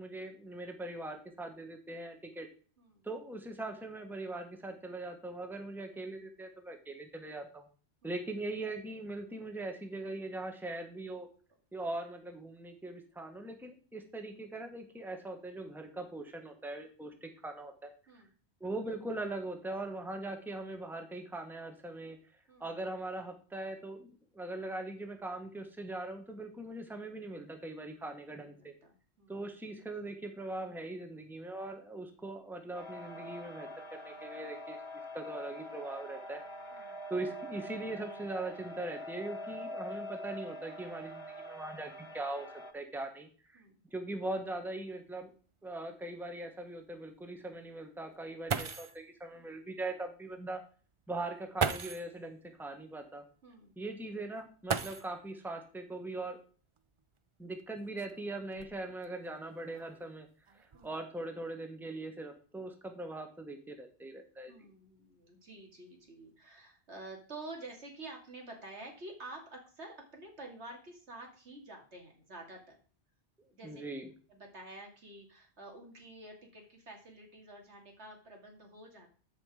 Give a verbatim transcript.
मुझे मेरे परिवार के साथ दे देते हैं टिकट, हुँ। तो उस हिसाब से मैं परिवार के साथ चला जाता हूँ, अगर मुझे अकेले देते हैं तो मैं अकेले चले जाता हूँ। लेकिन यही है कि मिलती मुझे ऐसी जगह ही है जहाँ शहर भी हो या और मतलब घूमने के भी स्थान हो, लेकिन इस तरीके का ना देखिए ऐसा होता है जो घर का पोषण होता है, पौष्टिक खाना होता है, हुँ। वो बिल्कुल अलग होता है और वहाँ जाके हमें बाहर का ही खाना है हर समय। हुँ। अगर हमारा हफ्ता है तो अगर लगा लीजिए मैं काम के उससे जा रहा हूँ तो बिल्कुल मुझे समय भी नहीं मिलता कई बारी खाने का नहीं ढंग से। मिलता। तो हुँ। उस चीज़ का तो देखिए प्रभाव है ही ज़िंदगी में और उसको मतलब अपनी ज़िंदगी में बेहतर करने के लिए देखिए इस चीज़ का तो अलग ही प्रभाव रहता है। हुँ। तो इस इसीलिए सबसे ज़्यादा चिंता रहती है क्योंकि हमें पता नहीं होता कि हमारी ज़िंदगी में वहाँ जाके क्या हो सकता है, क्या नहीं। हुँ। क्योंकि बहुत ज़्यादा ही मतलब अ, कई बारी ऐसा भी होता है बिल्कुल ही समय नहीं मिलता, कई बारी ऐसा होता है कि समय मिल भी जाए तब भी बंदा बाहर का खाने की वज़ह से ढंग से खा नहीं पाता। हुँ। ये चीज़ें ना मतलब काफ़ी स्वास्थ्य को भी और दिक्कत भी रहती है अब नए शहर में अगर जाना पड़े हर समय और थोड़े-थोड़े दिन के लिए सिर्फ़, तो उसका प्रभाव तो देखिए रहता ही रहता है। जी। हुँ, जी, जी, जी। अ, तो जैसे कि आपने बताया कि आप अक्सर अपने परिवार के साथ ही जाते हैं ज़्यादातर। जैसे कि जी, आपने बताया कि अ, उनकी टिकट की फैसिलिटीज़ और जाने का प्रबंध हो जाता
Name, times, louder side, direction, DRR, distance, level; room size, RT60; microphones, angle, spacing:
voice 1, 0.0-2.5 3.0-7.6 8.0-11.3 11.7-18.2 18.6-22.2 22.6-28.7 29.3-34.8 35.1-36.4 36.8-42.5 42.7-43.6 43.9-45.3 45.6-50.6 51.1-53.2 53.8-56.4 57.4-60.3 60.5-64.5 73.6-74.1, right 2 dB, ahead, 5 dB, 1.3 m, -41 dB
voice 2, 28.2-29.4 36.7-37.0 43.5-43.8 49.3-49.4 52.4-52.5 53.4-53.8 60.7-60.9 64.5-72.8 73.5-73.8 74.3-79.1, right 2 dB, 80° right, 1 dB, 2.8 m, -49 dB
sound 1, 32.7-42.7, equal, 30° left, 0.9 m, -44 dB
sound 2, 44.6-44.7 45.1-45.2 45.8-45.9 48.1-48.2 48.5-49.0 50.3-50.4 51.5-52.1 54.6-55.4 56.8-56.9 57.6-59.0 59.7-60.1 60.5-60.9, right 6 dB, 40° right, 0.4 m, -36 dB
14.0 x 5.3 x 4.9 m, 0.40 s
omnidirectional pair, 1.1 m